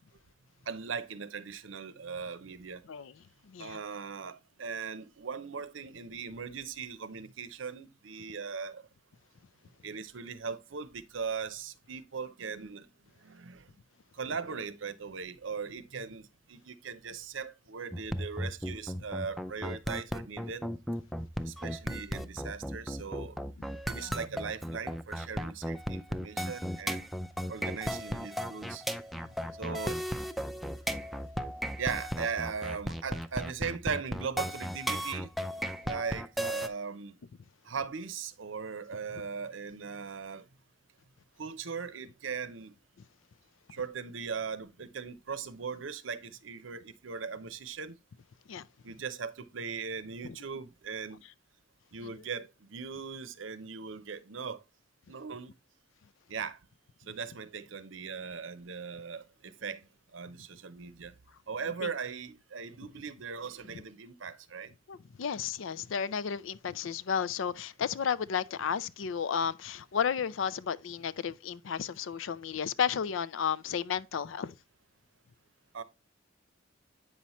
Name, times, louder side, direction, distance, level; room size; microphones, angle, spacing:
voice 1, 0.7-2.8 3.6-8.9 9.8-12.9 13.2-13.7 14.1-20.7 21.5-23.4 23.9-27.1 27.5-28.8 29.6-30.0 31.8-35.3 35.8-37.2 37.6-40.5 41.4-42.7 43.7-48.0 48.8-51.2 51.9-54.6 55.1-55.5 56.3-56.6 57.1-59.8 60.1-61.1 61.5-64.7 75.7-75.8, right 5 dB, 75° right, 0.7 m, -39 dB
voice 2, 3.5-3.8 23.9-24.1 48.5-48.7 50.2-50.3 52.0-52.1 61.8-61.9 64.9-74.5, left 7 dB, 80° left, 0.4 m, -33 dB
sound 1, 17.9-36.7, equal, ahead, 0.4 m, -35 dB
8.4 x 5.6 x 3.0 m
head